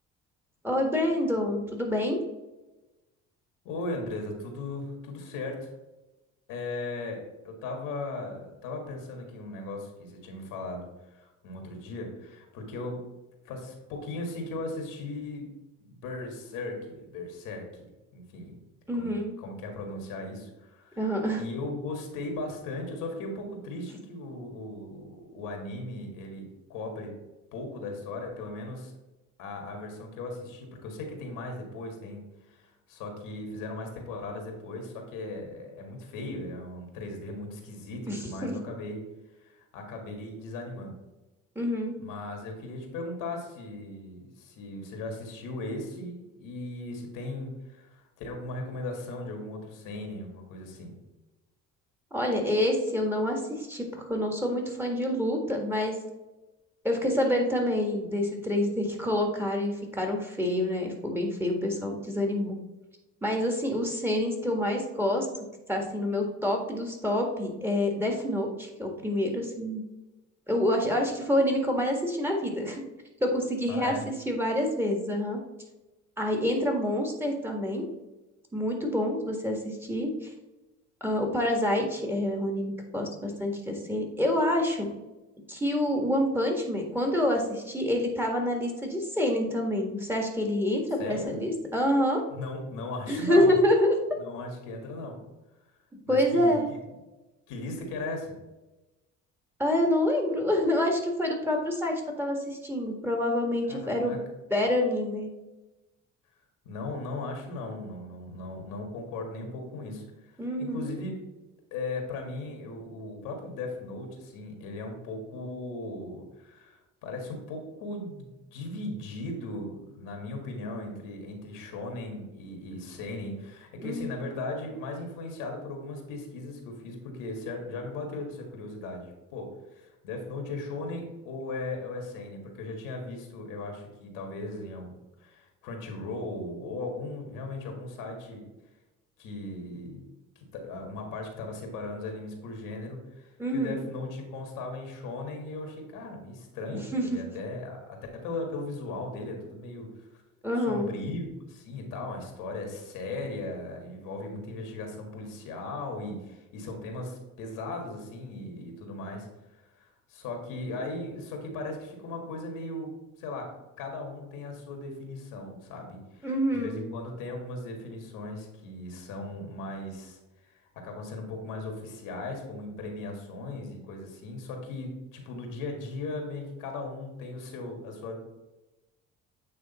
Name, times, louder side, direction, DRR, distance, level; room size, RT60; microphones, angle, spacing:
voice 1, 0.6-2.2 18.9-19.3 21.0-21.4 38.1-38.5 41.5-41.9 52.1-55.9 56.8-62.6 63.2-65.3 65.7-69.8 70.5-72.8 73.2-73.9 74.3-75.4 76.2-77.9 78.5-80.3 81.0-84.9 85.5-92.2 93.1-94.0 96.1-96.7 99.6-104.2 104.5-105.3 110.4-110.9 123.8-124.3 143.4-143.9 146.7-147.3 150.4-150.9 166.2-166.8, left 1 dB, 5° right, 1 dB, 1.6 m, -27 dB
voice 2, 3.6-5.7 6.5-13.0 13.4-15.5 15.8-18.6 19.0-21.0 21.3-27.1 27.5-28.9 29.4-39.0 39.4-41.0 42.0-51.0 73.7-74.0 91.0-91.4 92.3-93.6 94.2-95.2 96.1-96.9 97.5-98.4 103.7-104.2 106.7-111.2 111.7-138.5 139.2-140.0 140.4-150.1 150.5-163.5 163.8-178.2, left 2 dB, 85° left, 2 dB, 1.8 m, -38 dB
8.7 x 3.3 x 4.1 m, 1.0 s
cardioid pair, 100°, 32 cm